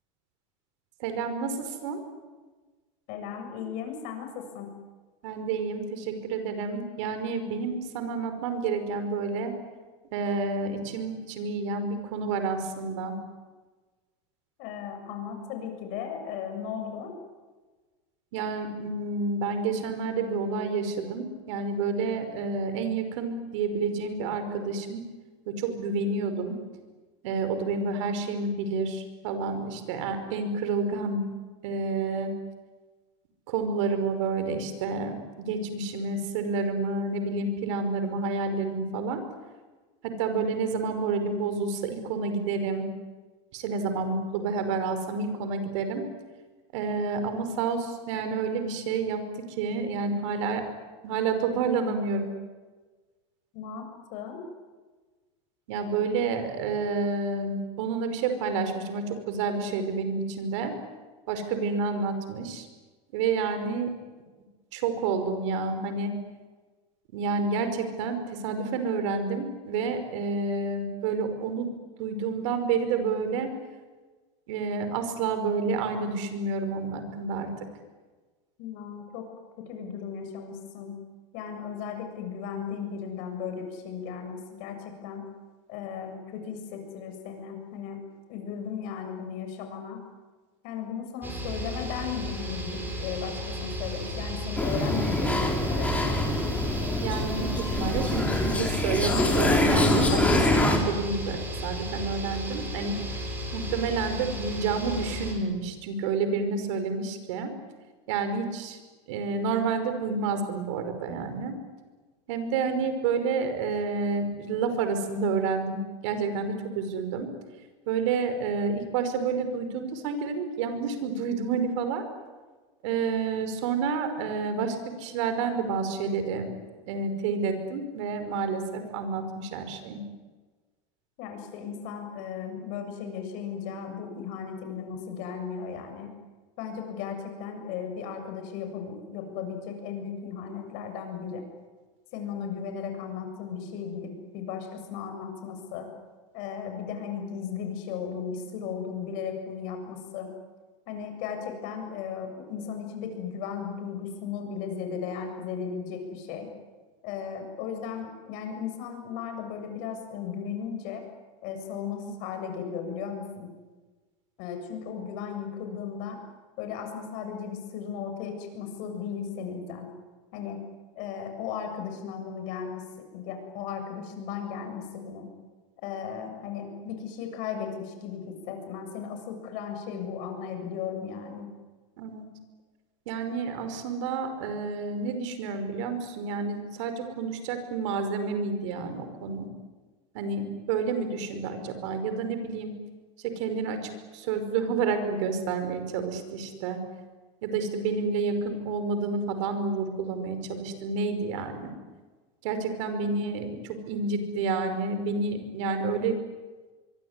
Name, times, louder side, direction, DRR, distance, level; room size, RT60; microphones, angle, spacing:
voice 1, 1.0-2.0 5.2-9.6 10.1-13.2 18.3-25.1 25.5-26.6 27.2-31.3 31.6-32.4 33.5-39.2 40.0-42.8 43.5-46.0 46.7-50.6 51.0-52.3 55.7-60.7 61.3-62.7 63.1-64.0 64.7-66.1 67.1-71.7 72.0-73.5 74.5-77.5 97.0-103.0 103.5-107.5 108.1-108.8 109.1-111.6 112.3-117.3 117.9-122.0 122.8-126.5 126.9-130.0 182.0-182.3 183.1-189.5 190.1-192.7 193.2-196.8 197.4-201.7 202.4-206.2, right 4 dB, 75° right, 8 dB, 5.4 m, -29 dB
voice 2, 3.1-4.7 14.6-17.1 53.5-54.4 78.6-81.0 81.3-85.3 85.7-88.0 88.3-90.1 90.6-96.2 131.2-136.1 136.6-141.4 142.1-145.9 146.3-150.3 150.9-156.5 157.0-161.0 161.4-163.5 164.4-166.2 166.6-169.9 170.3-170.6 171.0-172.8 173.1-175.3 175.8-181.5 203.0-203.1, left 7 dB, 60° left, 5 dB, 7.4 m, -36 dB
sound 1, 91.2-105.3, equal, 15° right, 7.6 m, -34 dB
sound 2, 94.6-100.8, left 1 dB, 10° left, 4.3 m, -25 dB
24.5 x 23.5 x 9.9 m, 1.3 s
supercardioid pair, 140°, 16 cm